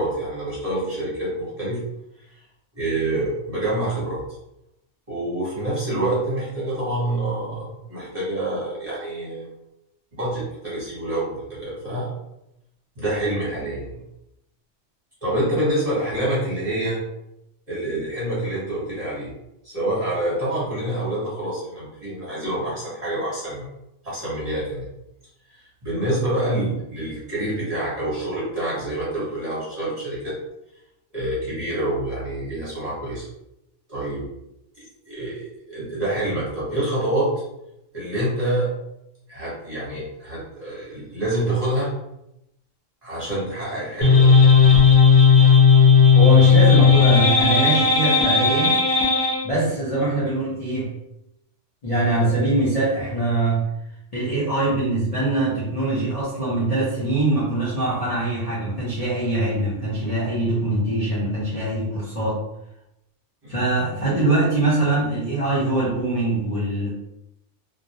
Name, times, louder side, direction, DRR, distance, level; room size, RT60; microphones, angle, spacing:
voice 1, 0.0-1.8 2.8-4.2 5.1-9.5 10.2-12.1 13.0-14.0 15.2-17.0 17.7-19.3 19.6-23.6 24.0-24.9 25.5-30.3 31.1-33.2 33.9-34.3 35.1-37.3 37.9-38.7 39.3-41.9 43.0-44.3 63.4-63.5, right 1 dB, 35° right, -8 dB, 0.9 m, -27 dB
sound 1, 44.0-49.4, left 5 dB, 65° left, 0.8 m, -14 dB
voice 2, 46.1-48.7 49.4-50.9 51.8-53.6 54.1-62.4 63.5-66.9, right 2 dB, 40° left, -9 dB, 0.6 m, -23 dB
2.2 x 2.0 x 2.7 m, 0.83 s
omnidirectional pair, 1.2 m